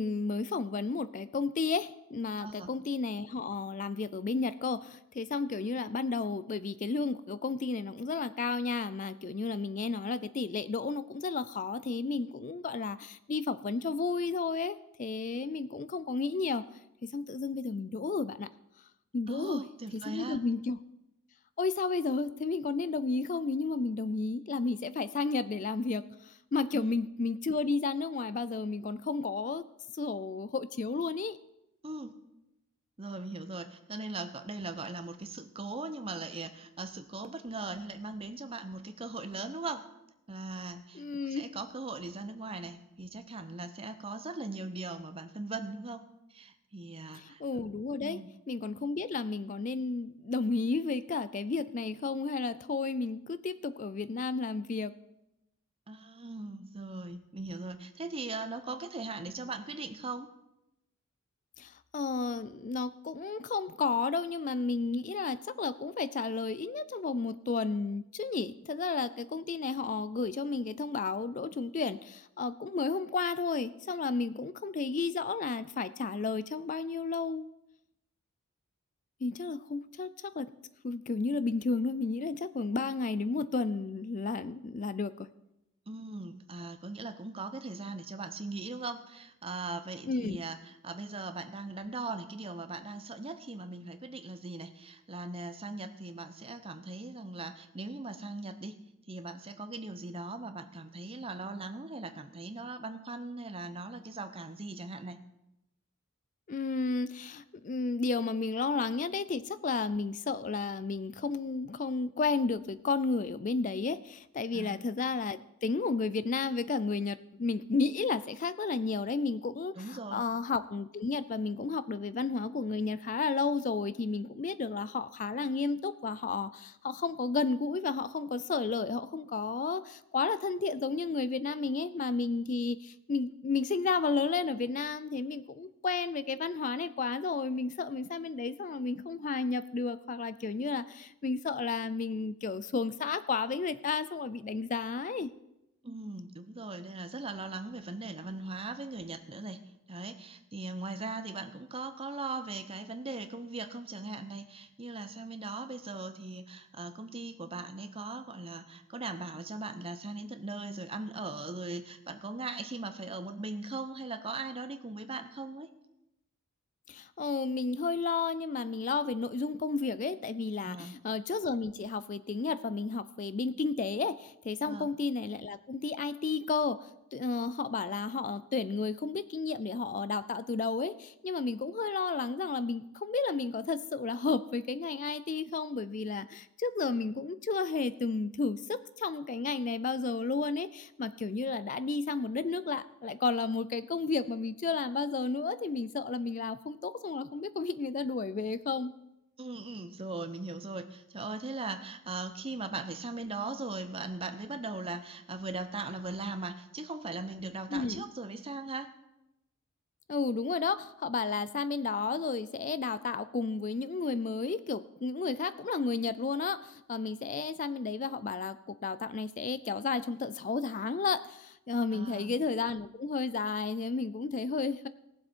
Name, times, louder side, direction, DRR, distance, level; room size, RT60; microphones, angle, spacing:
voice 1, 0.0-16.6 17.0-18.5 19.1-19.6 19.9-20.8 21.6-29.6 29.9-31.4 40.9-41.4 47.1-48.2 48.5-54.9 61.6-77.5 79.2-80.5 80.8-85.3 90.1-90.4 106.5-145.3 166.9-198.9 207.7-208.0 210.1-224.9, left 4 dB, 35° left, 15 dB, 0.3 m, -32 dB
voice 2, 2.4-2.7 19.3-20.4 26.7-27.0 31.8-32.1 33.0-39.8 40.3-46.0 46.3-47.4 48.0-48.3 55.9-60.3 85.9-98.7 99.1-105.2 114.5-114.8 119.8-120.2 145.8-149.6 149.9-165.7 170.6-171.0 174.6-174.9 199.4-208.9 221.9-222.4, right 3 dB, 25° right, 9 dB, 0.7 m, -39 dB
17.5 x 7.6 x 4.4 m, 0.86 s
head